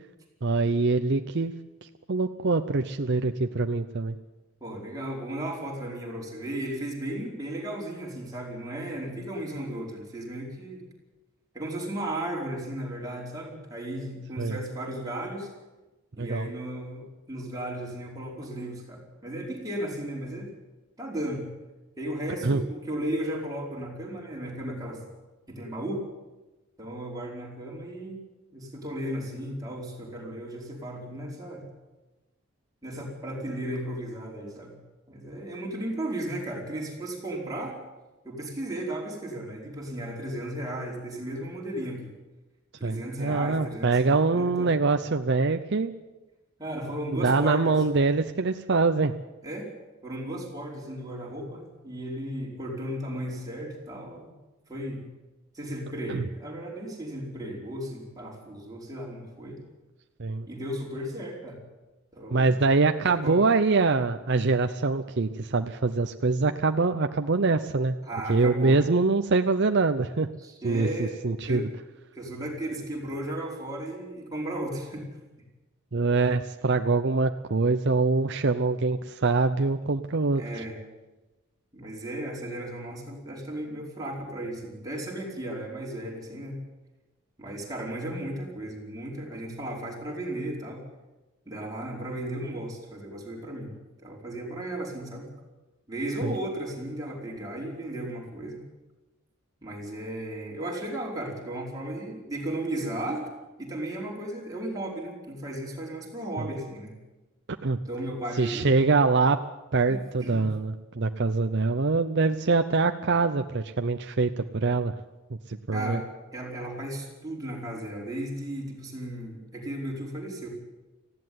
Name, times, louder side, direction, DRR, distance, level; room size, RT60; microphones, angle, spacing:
voice 1, 0.4-1.5 2.1-4.2 14.4-14.6 16.2-16.5 22.4-22.6 42.8-45.9 47.1-49.1 56.1-56.2 60.2-60.5 62.3-68.0 68.3-70.3 70.6-71.6 75.9-80.4 96.2-96.4 106.4-106.5 107.6-107.8 108.4-109.4 109.7-114.9 115.5-116.0, right 3 dB, 55° right, 7 dB, 0.7 m, -24 dB
voice 2, 4.6-10.8 11.5-15.5 16.2-20.5 21.0-21.5 22.0-25.1 25.5-26.0 26.8-28.2 28.5-31.7 32.8-34.7 35.1-37.8 38.2-42.1 42.8-44.7 46.6-47.8 49.4-49.7 50.0-54.3 54.7-55.0 55.5-59.6 60.5-61.6 62.1-62.5 63.0-63.4 68.0-68.8 70.4-71.2 71.5-71.6 72.1-75.1 80.3-80.8 81.7-86.6 87.4-90.8 91.5-93.7 94.0-95.3 95.9-98.6 99.6-103.3 103.6-107.0 107.8-108.7 109.9-110.5 115.7-116.1 116.3-120.5, right 1 dB, 15° right, -2 dB, 4.8 m, -35 dB
19.0 x 15.5 x 9.5 m, 1.1 s
head